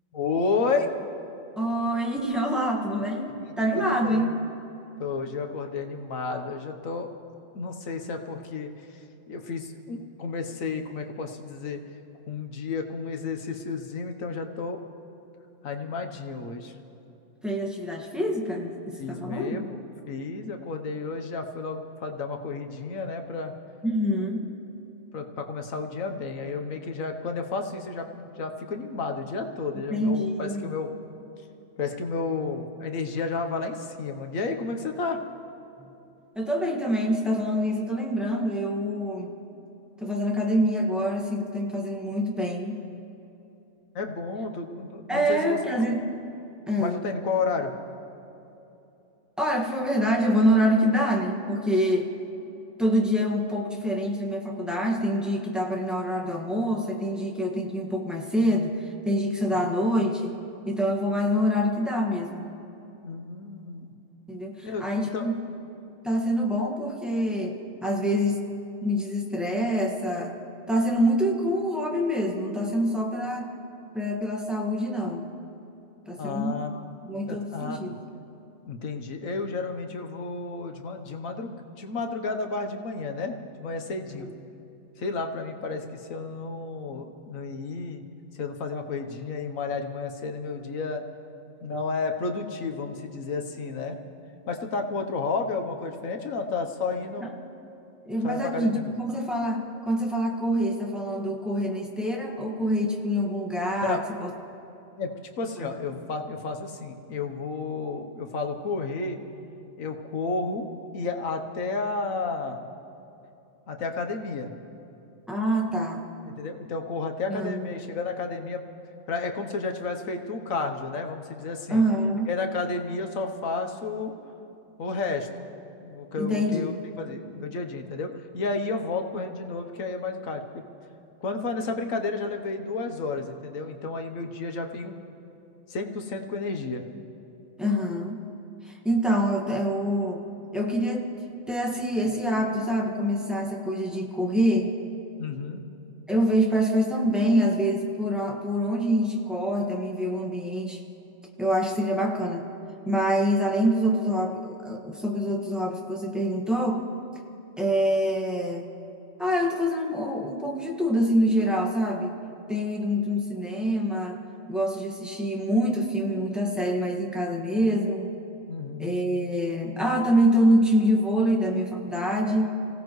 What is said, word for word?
Oi! Oi, olá, tudo bem? Tá animado, hein? Hoje eu acordei animado. Hoje eu tô. Não sei se é porque eu fiz. um- Comecei, como é que eu posso dizer? Um dia com um exercíciozinho, então já tô animadinho hoje. Fez atividade física? Que você tá Fiz falando? mesmo, fiz. Acordei hoje, já fui logo fa- dar uma corridinha, né? Pra, Uhum. pra, pra começar o dia bem. Aí eu meio que já. Quando eu faço isso, eu já, já fico animado o dia todo. Já, meu, parece que o Entendi. meu. Parece que o meu. A energia já vai lá em cima. E aí, como é que você tá? Eu tô bem também, você tá falando isso, eu tô lembrando, eu tô fazendo academia agora, sinto que tá me fazendo muito bem. É bom, tu, não não sei se É, porque você. às vezes... Mas tu tá Hum. indo em qual horário? Olha, pra falar a verdade, eu vou no horário que dá, né? Porque todo dia é um pouco diferente na minha faculdade. Tem dia que dá para ir na hora do almoço, aí tem dia que eu tenho que ir um pouco mais cedo, tem dia que isso dá à noite. Então eu vou mais no horário que dá mesmo, Hum, entendeu? eu- Aí, então, tipo, tá sendo bom porque às vezes me desestressa. Tá sendo muito como um hobby mesmo, não tá sendo só pela, pela, pela saúde, não. Tá sendo ah, muito eu- outro ah, sentido. entendi. Eu geralmente eu vou de, ma- de, madrug, de madrugada barra de manhã, né? De manhã cedinho. Sei lá, pra mim parece que se eu não, não ir, se eu não fazer uma corridinha e malhar de manhã cedo, meu dia não é produtivo, vamos se dizer assim, né? Mas tu tá com outro hobby, alguma coisa diferente? Ou não, tá só indo, E- só Mas indo pra rapidinho, academia tipo, mesmo. quando você fala, quando você fala correr, você tá falando correr na esteira ou correr, tipo, em algum lugar Não, que você possa. é tipo assim, ó, eu faço, eu faço assim, eu vou, eu falo correr, eu corro e até a até a academia, Ah, tá. entendeu? Então eu corro até a Aham. academia e chegando na academia, pra, é como se eu já tivesse feito o cardio, né? Vamos se dizer assim. Aham. Cheguei na academia, eu só faço o resto, o que eu, o que eu Entendi. tenho que fazer, o meu dia a dia, entendeu? E aí eu volto correndo de novo, que aí é mais o cardio. Porque quando foi nessa brincadeira, eu já levei duas horas, entendeu? Então aí meu dia já vem cem por cento com energia. Aham. Então, eu, eu, eu queria ter esse, esse hábito, sabe? Começar essa coisa de correr. Uhum. Eu vejo, parece que faz tão bem, às vezes, por, o- por onde a gente corre, também ver o ambiente. Eu acho que seria bacana. Mas, além dos outros hobbies, sobre os outros hobbies que você perguntou, é... ah, eu tô fazendo um, um pouco de tudo, assim, no geral, sabe? Tenho ido muito no cinema, gosto de assistir muito filme, muita série, mas em casa mesmo. Uhum. É, Ah, também estou no time de vôlei da minha faculdade.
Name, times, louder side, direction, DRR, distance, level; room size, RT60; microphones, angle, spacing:
voice 1, 0.1-0.9 3.5-4.3 5.0-7.1 7.5-8.7 9.3-11.8 12.3-14.8 15.6-16.7 19.0-19.8 20.1-23.5 25.1-30.9 31.8-35.2 43.9-45.8 46.8-47.7 59.5-59.7 63.0-63.9 64.6-65.3 76.2-77.0 77.3-77.8 78.7-84.3 85.0-88.0 88.3-91.0 91.6-94.0 94.5-97.3 98.2-98.9 103.9-104.0 105.0-109.2 109.8-110.7 110.9-112.7 113.7-114.5 116.2-118.6 119.1-121.8 122.3-124.1 124.8-125.3 125.8-130.6 131.2-135.0 135.7-136.8 145.2-145.6 168.5-168.9, left 4 dB, 80° left, 5 dB, 1.4 m, -31 dB
voice 2, 1.6-4.3 17.4-19.6 23.8-24.5 29.7-30.7 36.3-39.3 40.0-42.8 45.1-46.0 46.7-47.0 49.4-52.1 52.8-60.4 60.6-62.5 64.3-65.3 66.0-68.4 68.8-70.4 70.7-73.6 73.9-75.3 76.1-76.6 77.0-78.0 84.1-84.3 97.2-97.3 98.0-104.3 105.6-105.7 115.3-116.0 117.3-117.7 121.7-122.3 126.2-126.8 137.6-138.2 138.7-140.2 140.5-141.1 141.5-144.7 146.1-150.8 151.4-152.4 152.8-156.8 157.6-158.6 159.2-162.1 162.5-164.2 164.5-168.1 168.8-172.5, equal, ahead, -1 dB, 1.6 m, -26 dB
25.5 x 16.5 x 3.1 m, 2.9 s
omnidirectional pair, 1.4 m